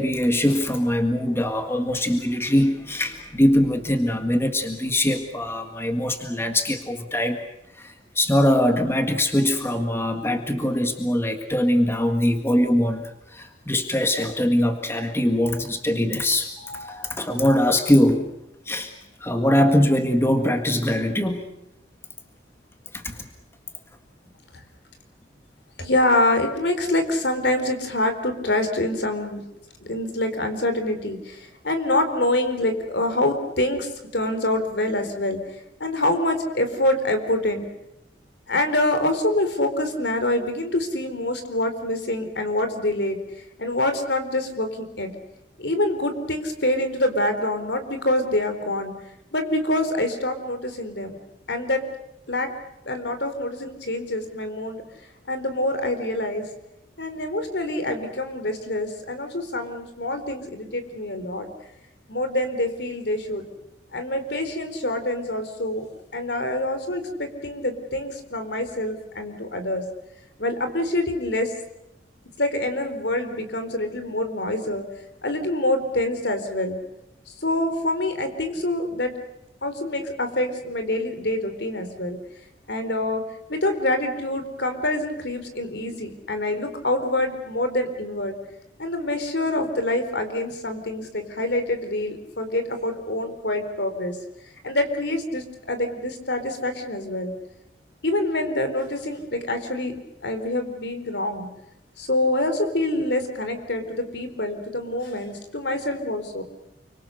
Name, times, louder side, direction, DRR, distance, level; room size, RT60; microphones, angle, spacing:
voice 1, 0.0-7.4 7.8-18.3 18.7-18.9 19.2-21.5 22.9-23.2, left 1 dB, 15° left, 6 dB, 1.7 m, -22 dB
voice 2, 25.8-29.4 29.8-35.4 35.8-37.7 38.5-43.2 43.6-45.1 45.6-49.0 49.3-51.2 51.5-51.8 52.3-52.5 52.9-54.8 55.3-56.4 57.0-61.5 62.1-63.4 63.9-65.9 66.1-69.8 70.4-71.5 72.4-74.9 75.2-76.8 77.4-79.1 79.6-82.2 82.7-83.2 83.5-88.3 88.8-94.2 94.6-97.3 98.0-100.0 100.2-101.5 102.0-106.4, left 1 dB, 65° left, 8 dB, 4.1 m, -26 dB
29.5 x 24.5 x 6.6 m, 0.85 s
head